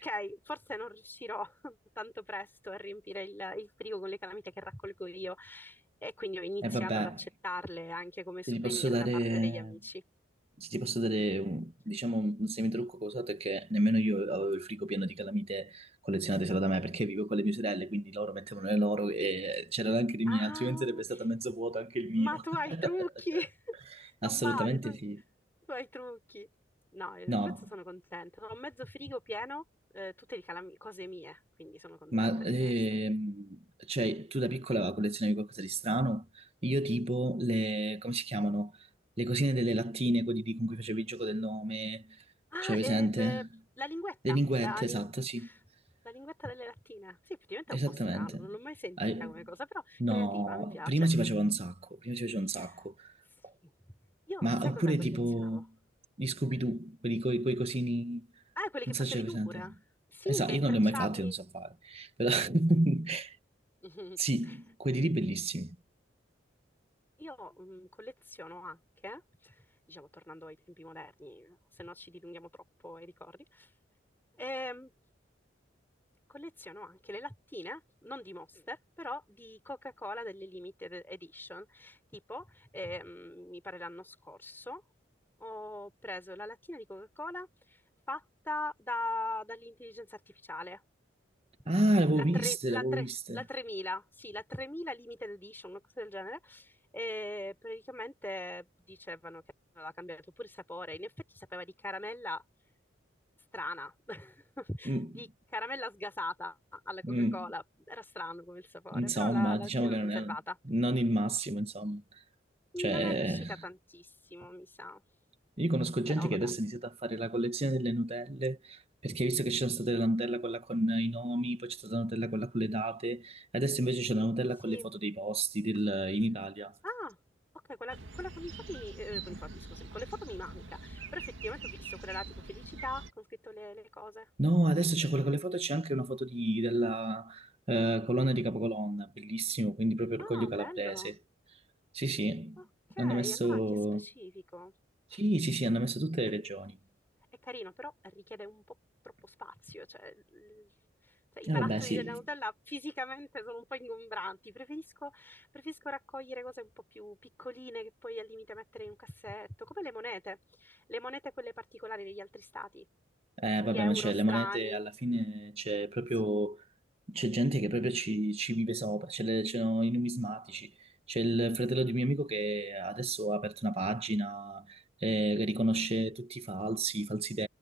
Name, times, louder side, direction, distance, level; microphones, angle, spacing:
voice 1, 0.0-8.9 9.3-10.0 20.3-21.2 22.2-23.6 24.2-25.0 25.7-26.5 26.9-27.4 27.7-29.6 29.9-32.7 42.5-43.4 43.8-45.1 45.4-45.6 46.0-51.1 52.5-52.7 54.3-55.1 55.4-55.6 58.6-59.7 60.1-61.3 63.8-64.2 64.5-64.6 67.2-73.7 74.4-74.9 76.3-84.8 85.4-87.8 88.1-90.8 92.2-93.1 93.3-99.4 99.8-102.4 103.5-110.6 112.7-115.0 116.2-116.5 124.7-124.9 126.8-127.2 127.7-134.3 140.2-141.1 142.6-142.7 142.9-143.6 144.0-144.7 145.1-145.2 147.4-148.6 149.2-150.7 151.0-162.9 163.7-164.8, left 1 dB, 10° left, 5.3 m, -41 dB
voice 2, 6.6-7.2 8.5-9.8 10.6-22.3 22.8-22.9 24.2-25.2 27.3-27.6 32.1-33.6 33.9-38.7 39.2-42.0 42.6-43.5 44.2-45.5 47.7-48.5 49.0-49.3 50.0-51.7 52.0-53.1 54.4-55.7 56.2-58.3 58.9-59.7 60.3-63.4 64.2-65.7 91.7-93.4 104.8-105.1 107.0-107.4 108.9-110.3 110.7-112.0 112.8-113.5 115.6-126.7 134.4-141.1 141.9-142.6 143.0-144.0 145.1-146.8 151.5-152.1 163.4-166.6 167.1-170.7 171.1-177.5, right 1 dB, 30° right, 1.5 m, -31 dB
sound 1, 127.9-133.1, right 4 dB, 85° right, 2.0 m, -44 dB
head